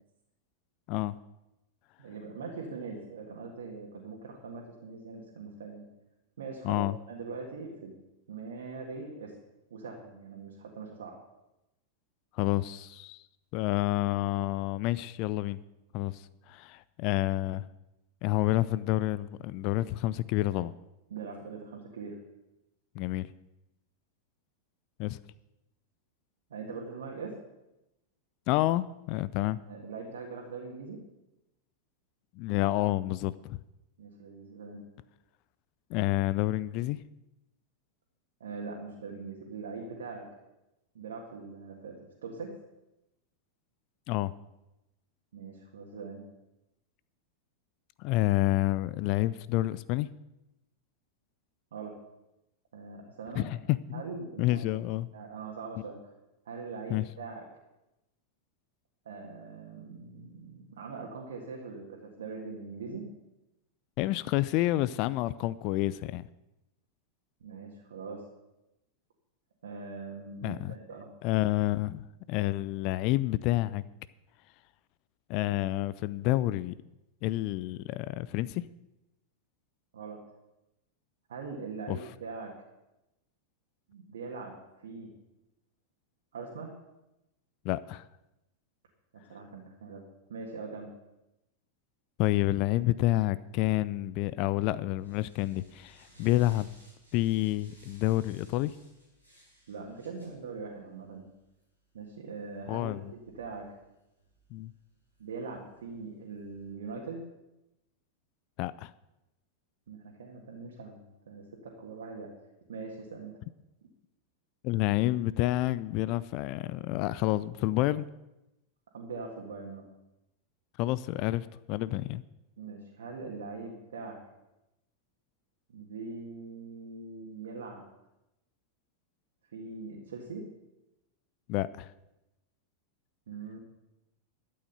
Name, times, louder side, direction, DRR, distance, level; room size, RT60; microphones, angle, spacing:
voice 1, 2.0-5.9 6.4-8.0 8.3-9.4 9.7-11.2 21.1-22.2 26.5-27.4 29.7-31.0 34.0-34.8 38.4-40.3 40.9-42.5 45.3-46.2 51.7-52.0 52.7-53.5 53.9-54.8 55.1-56.1 56.5-57.5 59.1-63.1 67.4-68.2 69.6-71.1 79.9-80.2 81.3-82.5 83.9-85.1 86.3-86.7 89.1-90.0 90.3-90.9 99.7-101.3 101.9-103.7 105.2-107.2 109.9-112.3 112.7-113.4 118.9-119.8 122.6-124.2 125.7-127.8 129.5-130.4 133.3-133.6, right 4 dB, 65° right, -1 dB, 1.8 m, -42 dB
voice 2, 12.3-13.2 13.5-15.6 15.9-17.6 18.2-20.7 23.0-23.3 25.0-25.2 28.5-29.6 32.4-33.6 35.9-37.0 44.1-44.3 48.0-50.1 53.4-54.0 54.4-55.1 56.9-57.0 64.0-66.2 70.4-70.7 71.2-73.8 75.3-76.8 77.2-78.7 81.9-82.0 87.6-88.1 92.2-96.7 97.1-98.7 102.7-103.1 104.5-104.7 108.6-108.9 114.6-118.1 120.8-122.2 131.5-131.9, left 16 dB, 45° left, 17 dB, 0.4 m, -29 dB
sound 1, 94.3-106.7, right 1 dB, 85° left, 4.8 m, -62 dB
12.5 x 8.6 x 6.8 m, 0.94 s
figure-of-eight pair, 90°, 0 cm